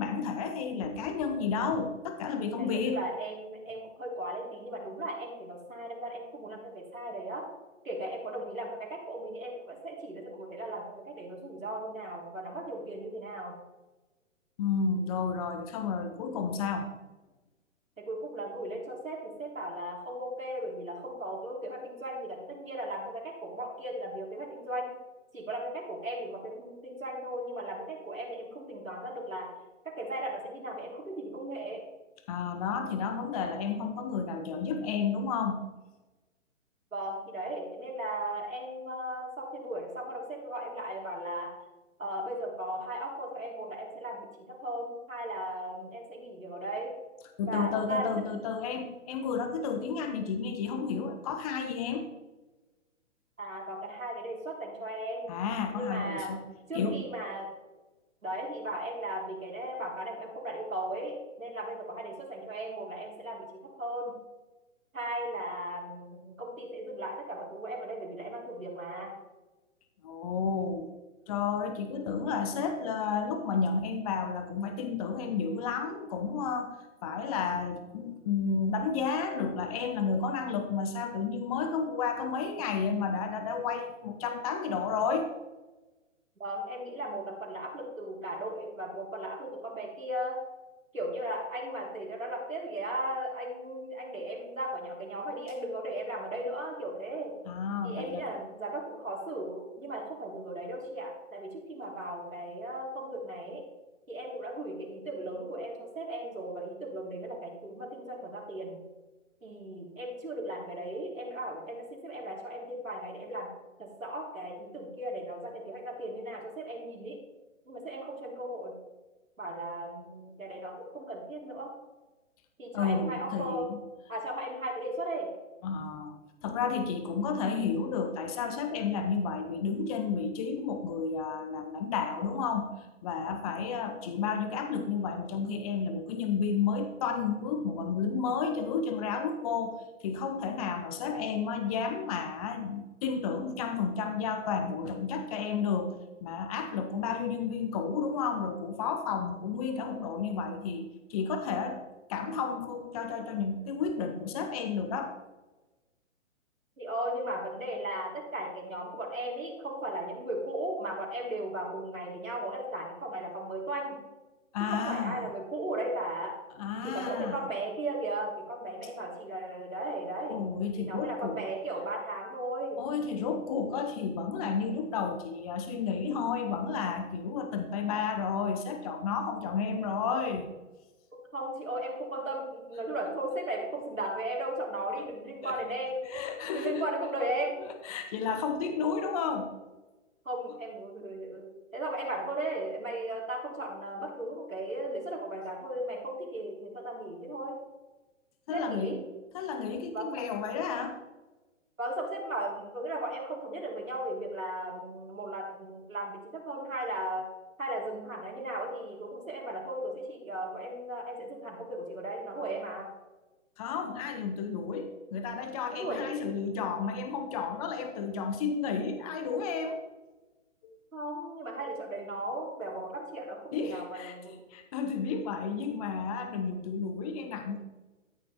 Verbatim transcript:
bản thể hay là cá nhân gì đâu, tất cả là vì công việc. Là em em hơi quá lên tí, nhưng mà đúng là em thấy nó sai, đâm ra em không muốn làm cái sai đấy á. Kể cả em có đồng ý làm cái cách của ông ấy thì em vẫn sẽ chỉ ra cho mọi người thấy là làm cái cách đấy nó rủi ro như nào và nó mất nhiều tiền như thế nào. Ừ, rồi rồi xong rồi cuối cùng sao? Thế cuối cùng là gửi lên cho sếp thì sếp bảo là không ok, bởi vì là không có kế hoạch kinh doanh. Thì là tất nhiên là làm cái cách của bọn kia thì là việc kế hoạch kinh doanh, chỉ có làm cái cách của em thì có cái kinh doanh thôi, nhưng mà làm cái cách của em thì em không tính toán ra được là các cái giai đoạn nó sẽ như nào, vì em không biết gì về công nghệ. À, đó thì đó vấn đề là em không có người nào trợ giúp em đúng không? Vâng, thì đấy nên là em uh, sau khi đuổi xong bắt đầu sếp gọi em lại bảo là uh, bây giờ có hai offer cho em, một là em sẽ làm vị trí thấp hơn, hai là em sẽ nghỉ việc ở đây. Từ từ từ từ từ, từ từ em em vừa nói cái từ tiếng Anh thì chị nghe chị không hiểu, có hai gì em? À, có cái hai cái đề xuất dành cho em. À, có nhưng hai mà trước hiểu. Khi mà đấy thì bảo em là vì cái báo cáo này của em không đạt yêu cầu ấy, nên là bây giờ có hai đề xuất dành cho em, một là em sẽ làm vị trí thấp hơn, hai là công ty sẽ dừng lại tất cả mọi thứ của em ở đây bởi vì là em đang thử việc mà. Ồ, trời, chị cứ tưởng là sếp là lúc mà nhận em vào là cũng phải tin tưởng em dữ lắm, cũng phải là đánh giá được là em là người có năng lực, mà sao tự nhiên mới có qua có mấy ngày mà đã đã, đã quay một trăm tám mươi độ rồi. Vâng, em nghĩ là một là phần là áp lực từ cả đội và một phần là áp lực từ con bé kia. Kiểu như là anh mà để cho nó làm tiếp thì anh anh để em ra khỏi nhỏ cái nhóm này đi, anh đừng có để em làm ở đây nữa, kiểu thế. À, thì em nghĩ là giám đốc cũng khó xử, nhưng mà không phải dừng ở đấy đâu chị ạ. Tại vì trước khi mà vào cái công việc này ấy, thì em cũng đã gửi cái ý tưởng lớn của em cho sếp em rồi, và ý tưởng lớn đấy là cái thứ mà kinh doanh và ra tiền. Thì em chưa được làm cái đấy, em đã bảo em đã xin sếp em là cho em thêm vài ngày để em làm thật rõ cái ý tưởng kia để nó ra cái kế hoạch ra tiền như nào cho sếp em nhìn ý. Nhưng mà sếp em không cho em cơ hội, bảo là cái đấy nó cũng không cần thiết nữa. Thì cho ừ, em hai offer, thì... à cho em hai cái đề xuất đấy. À, thật ra thì chị cũng có thể hiểu được tại sao sếp em làm như vậy, vì đứng trên vị trí của một người làm lãnh đạo đúng không, và phải chịu bao nhiêu cái áp lực như vậy, trong khi em là một cái nhân viên mới toanh bước, một bạn lính mới chân ướt chân ráo bước vô, thì không thể nào mà sếp em dám mà tin tưởng một trăm phần trăm giao toàn bộ trọng trách cho em được, mà áp lực của bao nhiêu nhân viên cũ đúng không, rồi của phó phòng, của nguyên cả một đội như vậy, thì chị có thể cảm thông cho cho cho những cái quyết định của sếp em được đó. Thì ơi, nhưng mà vấn đề là tất cả những cái nhóm của bọn em ý không phải là những người cũ, mà bọn em đều vào cùng ngày với nhau, có là cả những phòng này là phòng mới toanh, à. Không phải ai là người cũ ở đây cả. À. Thì có cái con bé kia kìa, cái con bé mẹ bảo chị là đấy đấy, ôi, thì nó là con bé kiểu ba tháng thôi. Ôi thì rốt cuộc có thì vẫn là như lúc đầu chị suy nghĩ thôi, vẫn là kiểu tình tay ba rồi, sếp chọn nó không chọn em rồi. Không chị ơi, em không quan tâm, nói chung là thôi sếp này không xứng đáng với em đâu, chọn nó đi, đừng liên quan đến em, đừng liên quan đến cuộc đời em. Vậy là không tiếc nuối đúng không? Không, em muốn thế là em bảo thôi đấy, mày ta không chọn bất cứ một cái đề xuất nào của mày cả thôi, mày không thích thì thì tao ta nghỉ thế thôi. Thế là nghỉ, thế là nghỉ cái cái mèo vậy đó hả? Vâng, xong sếp bảo có nghĩa là bọn em không thống nhất được với nhau về việc là một là làm vị trí thấp hơn, hai là hay là dừng hẳn hay như nào ấy, thì cuối cùng sếp em bảo là thôi rồi sẽ chị của em em sẽ dừng hẳn công việc của chị ở đây, nó của em à. Không, ai đừng tự đuổi, người ta đã cho em đuổi. Hai sự lựa chọn mà em không chọn, đó là em tự chọn xin nghỉ, ai đuổi em. Không, nhưng mà hai lựa chọn đấy nó bèo bọt các chị ạ, nó không thể nào mà em thì biết vậy, nhưng mà đừng dùng tự đuổi nghe nặng.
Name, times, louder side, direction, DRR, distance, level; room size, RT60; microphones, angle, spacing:
voice 1, 0.0-3.0 14.6-16.9 32.3-35.6 47.4-52.1 55.3-56.4 56.7-57.1 70.0-70.9 71.3-85.3 97.5-98.2 122.7-123.8 125.6-132.7 133.0-139.8 140.0-150.8 151.1-151.8 152.1-155.1 164.5-165.2 166.6-167.4 170.3-171.4 172.8-180.5 185.0-185.1 185.4-185.5 186.1-186.9 187.8-189.5 198.5-199.0 199.3-201.0 213.6-219.8 220.6-220.7 223.5-224.1 224.5-227.6, left 5 dB, 30° left, 7 dB, 0.7 m, -32 dB
voice 2, 2.6-7.4 7.8-13.5 18.1-24.9 25.3-29.5 29.8-31.8 36.9-41.5 42.0-46.9 47.5-48.2 53.4-55.3 55.7-56.3 56.7-57.5 58.2-63.5 63.8-64.1 64.9-69.1 86.4-90.4 90.9-97.3 97.8-103.6 104.1-108.8 109.4-113.5 113.8-117.2 117.6-118.7 119.4-121.7 122.6-123.7 124.1-125.3 156.8-164.0 164.7-166.3 166.8-170.4 170.8-172.8 181.3-186.0 186.5-187.6 190.2-197.6 198.5-199.0 199.9-200.1 201.8-207.3 207.6-212.9 215.7-216.1 220.9-224.4, right 1 dB, 85° right, -2 dB, 3.5 m, -36 dB
13.5 x 6.6 x 3.5 m, 1.1 s
figure-of-eight pair, 130°, 39 cm